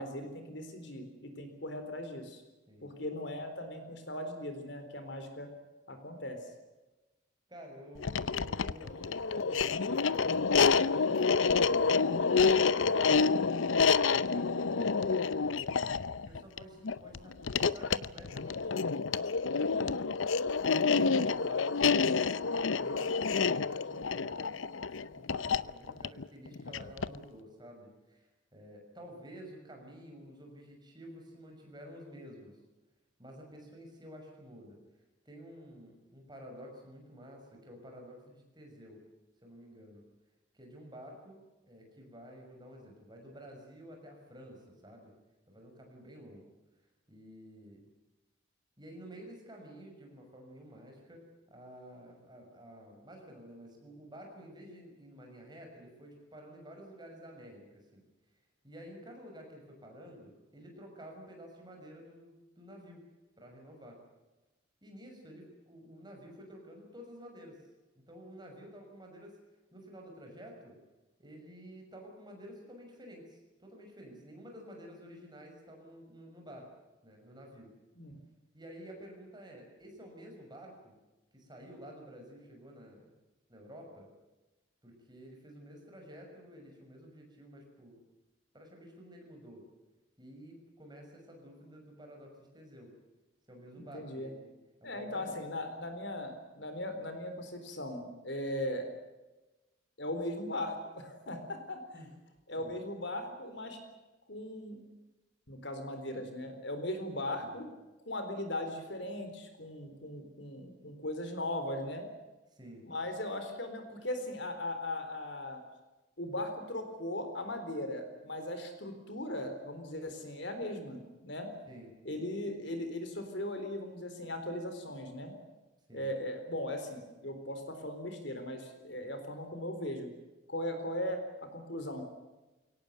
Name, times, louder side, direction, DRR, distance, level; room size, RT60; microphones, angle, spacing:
voice 1, 0.0-2.4 2.8-5.5 5.9-6.4 78.0-78.2 93.7-94.3 94.8-98.9 100.0-101.8 102.5-103.8 104.3-104.8 105.5-107.7 108.1-112.0 112.8-115.6 116.2-121.5 122.0-125.3 125.9-130.1 130.5-132.0, left 1 dB, 60° left, 8 dB, 4.1 m, -38 dB
voice 2, 7.5-15.0 15.3-15.7 16.2-19.0 19.6-20.3 20.9-22.3 22.8-24.5 24.9-32.5 33.2-34.8 35.2-39.0 39.4-40.0 40.5-45.1 45.5-46.4 47.1-47.8 48.8-51.2 51.5-58.0 58.6-63.0 63.4-64.0 64.8-67.6 67.9-69.4 69.7-70.7 71.2-76.7 77.0-77.7 78.5-81.0 81.3-83.1 83.5-84.1 84.8-88.0 88.5-89.6 90.2-92.9 93.5-94.5 94.8-95.5 101.9-102.1 102.6-102.8 107.4-107.6 112.5-112.9 121.6-121.9 125.9-126.1, equal, 20° right, 1 dB, 6.3 m, -51 dB
sound 1, 8.0-27.2, left 5 dB, 80° left, 0.7 m, -28 dB
23.0 x 18.0 x 9.2 m, 1.1 s
head